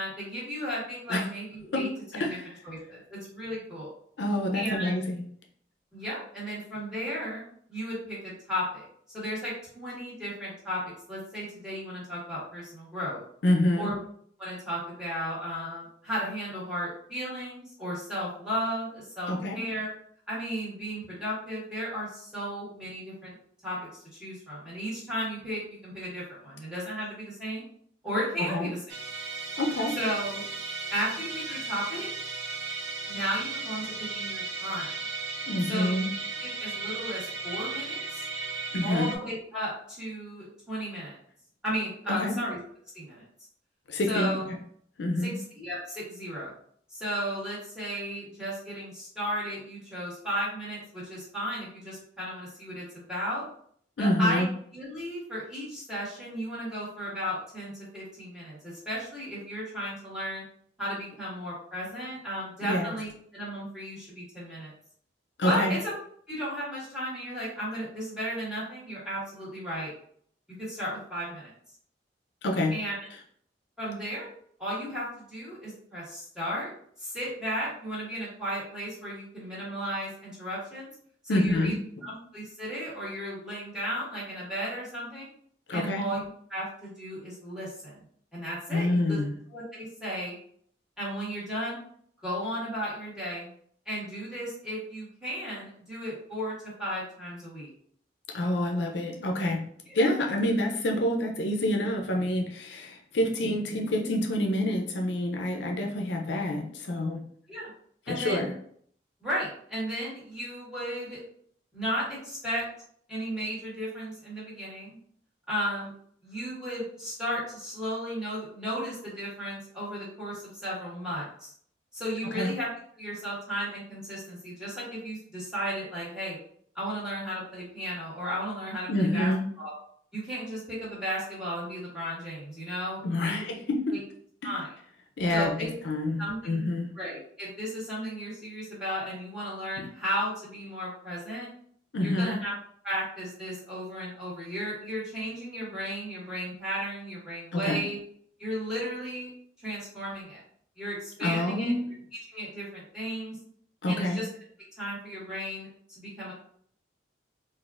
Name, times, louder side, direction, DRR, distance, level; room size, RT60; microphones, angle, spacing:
voice 1, 0.0-1.9 2.1-2.4 2.6-3.9 4.5-4.9 5.9-7.4 7.7-8.8 9.1-10.8 11.1-13.2 13.8-14.0 14.4-19.9 20.3-23.3 23.6-27.6 28.0-28.8 30.0-30.4 30.9-32.1 33.1-35.0 35.6-36.0 36.4-38.2 38.8-41.2 41.6-42.6 42.9-43.2 44.1-44.5 45.2-46.5 46.9-53.5 54.0-54.5 54.7-60.4 60.8-64.7 65.4-65.9 66.3-69.9 70.6-71.5 72.7-72.9 73.8-74.3 74.6-76.7 77.0-80.9 81.2-81.7 82.0-85.3 85.7-88.0 88.3-89.2 89.5-90.4 91.0-91.8 92.2-93.5 93.8-97.7 107.5-107.7 108.1-108.5 109.2-111.2 111.7-112.6 113.1-115.0 115.5-115.9 116.2-121.5 121.9-122.7 123.0-126.4 126.7-129.3 129.6-129.7 130.1-133.4 133.9-134.0 134.4-134.7 135.3-135.7 136.2-136.7 137.0-141.5 142.0-142.5 142.8-148.0 148.4-149.3 149.6-150.4 150.8-151.7 152.3-153.4 153.9-154.3 154.8-156.3, equal, 5° right, -9 dB, 1.5 m, -34 dB
voice 2, 2.1-2.5 4.2-5.2 13.4-13.9 19.3-19.6 28.4-28.7 29.6-30.0 35.5-36.1 38.7-39.1 42.1-42.4 43.9-44.3 45.0-45.4 54.0-54.5 62.6-62.9 65.4-65.7 72.4-72.7 81.3-81.8 85.7-86.1 88.7-89.4 98.3-99.6 99.9-107.2 108.1-108.5 122.3-122.5 128.9-129.4 133.0-133.9 135.2-136.9 141.9-142.4 147.5-147.8 151.2-151.9 153.8-154.2, left 1 dB, 75° left, 2 dB, 0.5 m, -27 dB
Musical instrument, 28.9-39.2, right 3 dB, 80° right, 0.5 m, -35 dB
4.0 x 2.5 x 2.4 m, 0.62 s
head